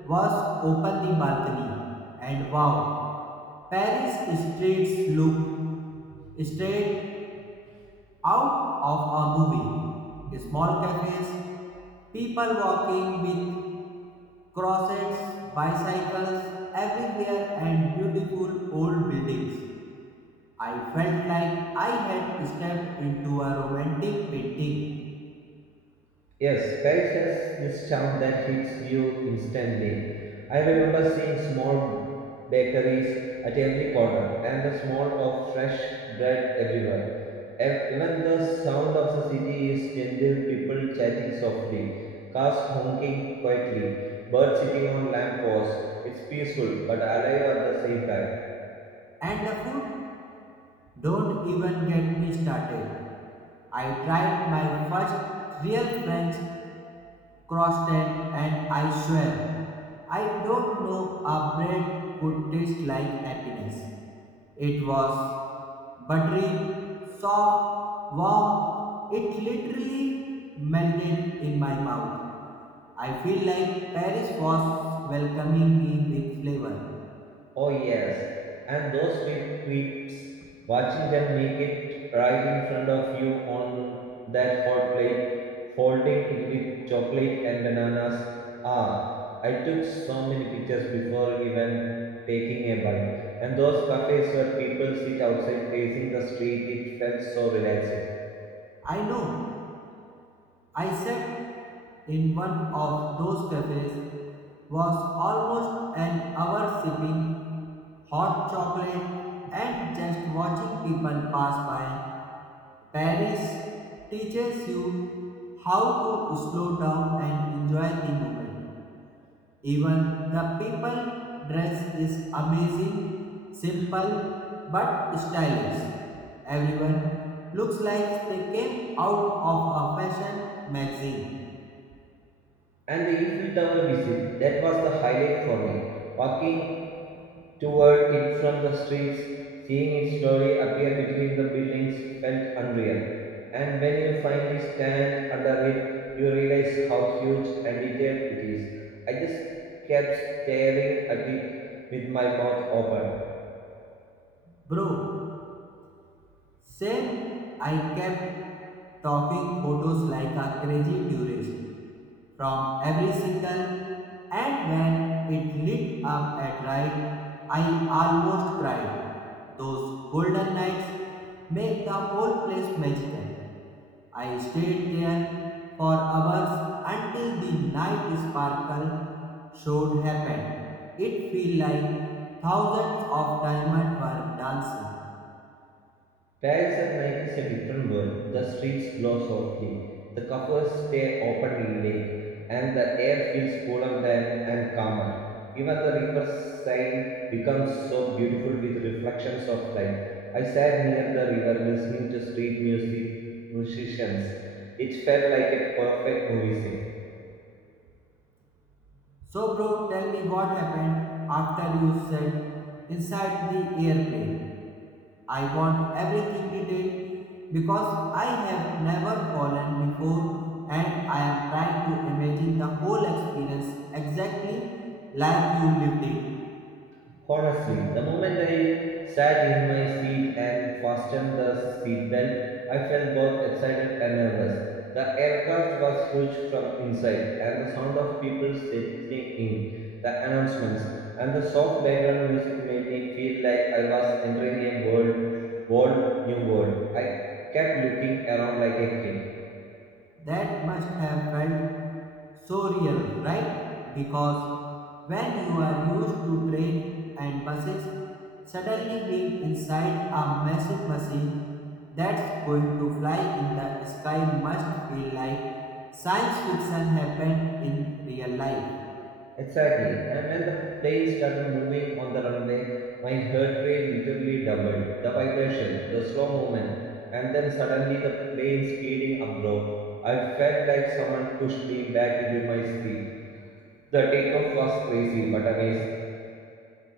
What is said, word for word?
was open the balcony, and wow, Paris streets looked straight out of a movie. Small cafes, people walking with crossets, bicycles everywhere, and beautiful old buildings. I felt like I had stepped into a romantic painting. Yes, Paris has this charm that hits you instantly. I remember seeing small bakeries at every corner and the smell of fresh bread everywhere. Ev- Even the sound of the city is gentle, people chatting softly, cars honking quietly, birds sitting on lampposts. It's peaceful but alive at the same time. And the food? Don't even get me started. I tried my first real French croissant and I swear I don't know a bread could taste like happiness. It was buttery, soft, warm. It literally melted in my mouth. I feel like Paris was welcoming me with flavor. Oh yes, and those sweet tweets, watching them make it right in front of you on that hot plate, folding it with chocolate and bananas. Ah, I took so many pictures before even taking a bite. And those cafes where people sit outside facing the street, it felt so relaxing. I know. I sat in one of those cafes, was almost an hour sipping hot chocolate and just watching people pass by. Paris teaches you how to slow down and enjoy the moment. Even the people dress is amazing, simple but stylish. Everyone looks like they came out of a fashion magazine. And the Eiffel Tower visit, that was the highlight for me. Walking toward it from the streets, seeing its slowly appear between the buildings felt unreal. And when you finally stand under it, you realize how huge and detailed it is. I just kept staring at it with my mouth open. Bro, same, I kept talking photos like a crazy tourist from every single, and when it lit up at night, I almost cried. Those golden nights make the whole place magical. I stayed there for hours until the night sparkle showed happened. It felt like thousands of diamonds were dancing. Paris at night is a different world. The streets glow softly, the cafes stay open late, and the air feels cooler than and calmer. Even the riverside becomes so beautiful with reflections of light. I sat near the river listening to street music musicians. It felt like a perfect movie scene. So, bro, tell me what happened after you said inside the airplane. I want everything detailed because I have never fallen before and I am trying to imagine the whole experience exactly like you lived it. Honestly, the moment I sat in my seat and fastened the seatbelt, I felt both excited and nervous. The aircraft was huge from inside, and the sound of people settling in, the announcements, and the soft background music made me feel like I was entering a world, world new world. I kept looking around like a kid. That must have felt so real, right? Because when you are used to train and buses, suddenly being inside a massive machine that's going to fly in the sky must feel like science fiction happened in real life. Exactly. And when the plane started moving on the runway, my heart rate literally doubled. The vibration, the slow movement, and then suddenly the plane speeding up low. I felt like someone pushed me back into my seat. The takeoff was crazy but amazing.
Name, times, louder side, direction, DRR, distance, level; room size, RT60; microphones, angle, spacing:
voice 1, 0.0-1.8 2.2-2.9 3.7-5.5 6.4-7.0 8.2-9.8 10.3-11.4 12.1-13.5 14.5-16.5 16.7-19.5 20.6-24.8 49.2-49.9 51.0-52.9 53.7-55.2 55.6-56.4 57.5-59.4 60.1-61.9 62.2-63.8 64.6-65.2 66.0-66.7 67.2-67.7 68.1-68.7 69.1-70.2 70.6-72.1 73.0-74.8 75.0-76.8 98.8-99.4 100.7-101.4 102.1-103.9 104.7-107.3 108.1-109.1 109.5-112.0 112.9-113.6 114.1-115.0 115.6-118.6 119.6-121.2 121.4-123.1 123.5-124.3 124.7-125.9 126.4-127.1 127.5-131.3 154.7-155.1 156.8-157.2 157.6-158.3 159.0-161.5 162.4-163.8 164.3-167.0 167.5-169.0 169.5-170.9 171.5-173.3 174.1-175.3 175.8-179.0 179.5-180.5 181.0-181.9 182.4-184.9 209.3-212.4 212.9-214.4 215.3-217.0 217.5-220.3 220.7-224.7 225.1-226.2 250.2-251.7 252.5-253.6 253.8-254.5 255.0-256.9 257.2-257.9 258.5-261.4 261.9-265.4 265.9-268.7, right 1 dB, 15° right, -2 dB, 1.1 m, -26 dB
voice 2, 26.4-30.2 30.5-32.1 32.5-37.1 37.6-42.0 42.3-45.8 46.0-48.3 77.6-78.3 78.7-80.2 80.7-81.9 82.1-84.0 84.3-85.3 85.8-88.2 88.6-89.1 89.4-92.0 92.3-98.0 132.9-135.9 136.2-136.8 137.6-139.3 139.6-143.1 143.5-145.9 146.2-148.7 149.1-149.4 149.8-151.5 151.9-153.1 186.4-192.2 192.5-195.2 195.5-200.1 200.3-203.1 203.5-204.3 204.8-206.8 227.3-234.7 234.9-247.2 247.5-249.3 269.4-272.7 273.0-276.8 277.1-279.7 280.0-283.1 283.9-285.9, right 4 dB, 45° right, -1 dB, 0.6 m, -26 dB
9.7 x 5.0 x 2.6 m, 2.5 s
cardioid pair, 110°, 17 cm